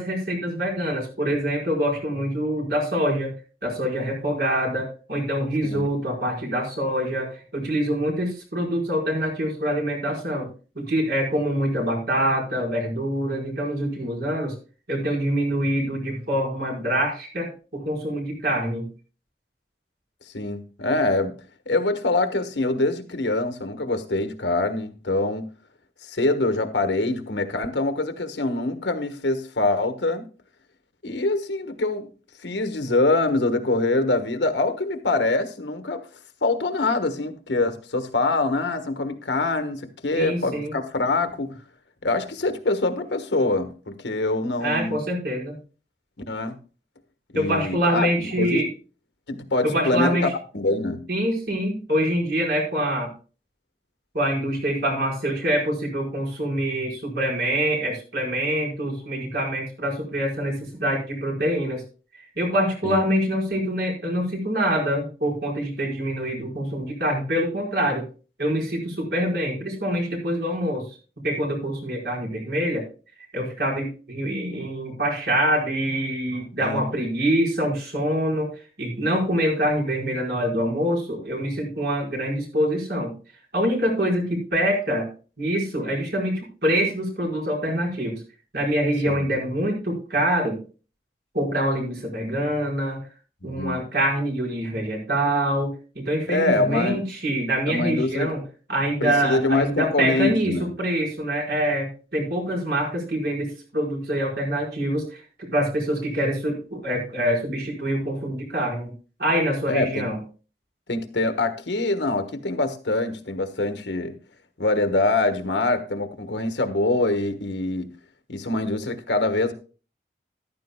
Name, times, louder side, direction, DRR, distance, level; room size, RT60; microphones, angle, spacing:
voice 1, 0.0-3.3 3.6-10.5 10.7-14.5 14.9-18.9 40.1-40.7 44.6-45.6 47.3-48.7 49.6-50.3 51.1-53.1 54.1-61.8 62.4-68.0 68.4-70.9 71.2-72.8 73.3-83.1 83.5-85.1 85.4-88.2 88.5-90.6 91.3-93.1 93.4-98.4 98.7-108.9 109.2-110.2, equal, 65° right, -2 dB, 4.7 m, -25 dB
voice 2, 20.3-21.4 21.6-25.4 26.0-30.2 31.0-32.1 32.4-36.0 36.4-41.6 42.0-45.0 46.3-46.6 47.3-48.6 49.3-50.3 50.5-51.0 62.8-63.0 76.6-76.8 89.0-89.3 93.4-93.8 96.3-97.0 97.7-98.3 99.0-100.7 109.7-110.1 110.9-114.2 114.6-117.9 118.3-119.5, left 2 dB, 85° left, 8 dB, 1.3 m, -24 dB
14.0 x 12.0 x 2.2 m, 0.35 s
head